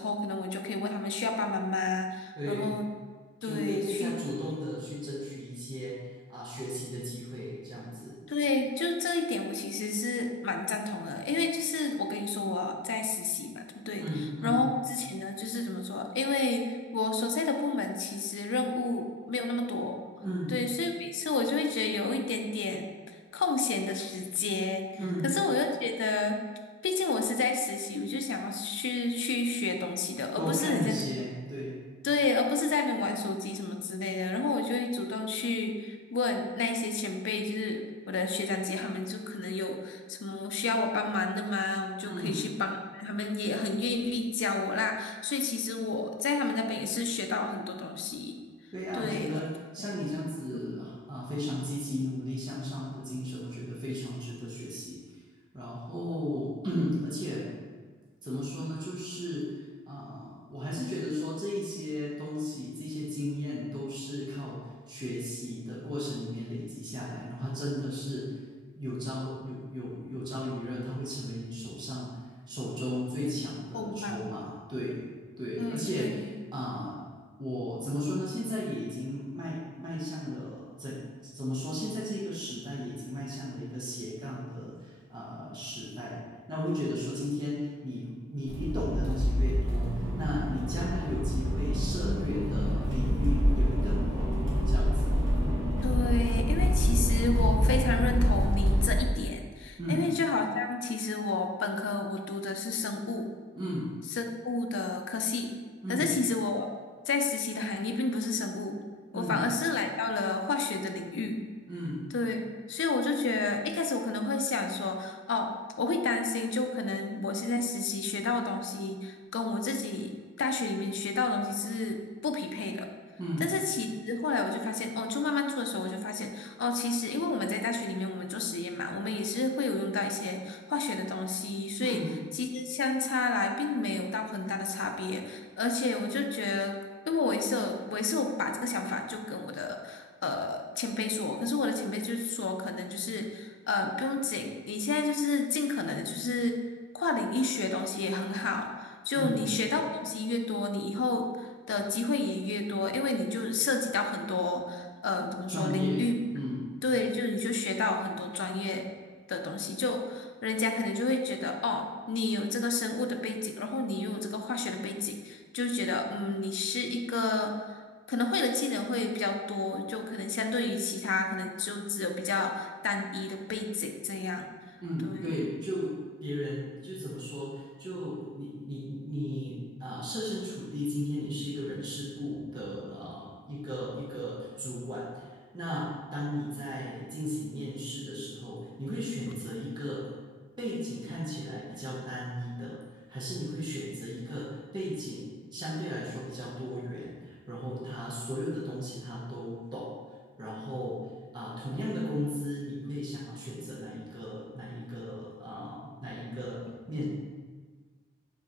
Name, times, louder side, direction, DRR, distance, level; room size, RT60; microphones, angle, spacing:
voice 1, 0.0-2.9 3.4-4.1 8.3-20.0 20.5-22.9 23.3-24.9 25.2-26.4 26.8-31.0 32.0-48.4 48.9-49.4 49.8-49.9 50.7-50.8 73.7-74.3 75.6-76.1 95.8-103.3 104.2-105.5 105.9-106.7 107.1-108.8 109.1-111.5 112.1-122.9 123.4-132.0 132.3-136.8 137.1-146.6 146.9-156.2 156.8-158.9 159.3-167.8 168.1-174.5 175.0-175.4, left 3 dB, 70° left, 6 dB, 0.4 m, -31 dB
voice 2, 2.4-2.8 3.4-6.0 6.3-8.2 14.0-14.6 20.2-20.6 24.9-25.3 30.4-31.8 42.0-42.4 48.7-55.2 55.5-57.5 58.2-68.4 68.8-72.1 72.5-75.1 75.4-77.0 77.4-81.1 81.3-86.2 86.5-94.3 94.7-95.1 99.8-100.1 103.5-103.9 105.8-106.1 109.1-109.5 111.7-112.1 123.2-123.5 131.8-132.2 149.2-149.5 155.5-156.0 156.3-156.7 174.8-190.1 190.6-199.9 200.4-207.0, left 1 dB, 20° right, -6 dB, 0.8 m, -35 dB
Accelerating revving vroom, 88.5-99.0, equal, 80° right, 1.1 m, -26 dB
4.5 x 4.0 x 2.9 m, 1.5 s
head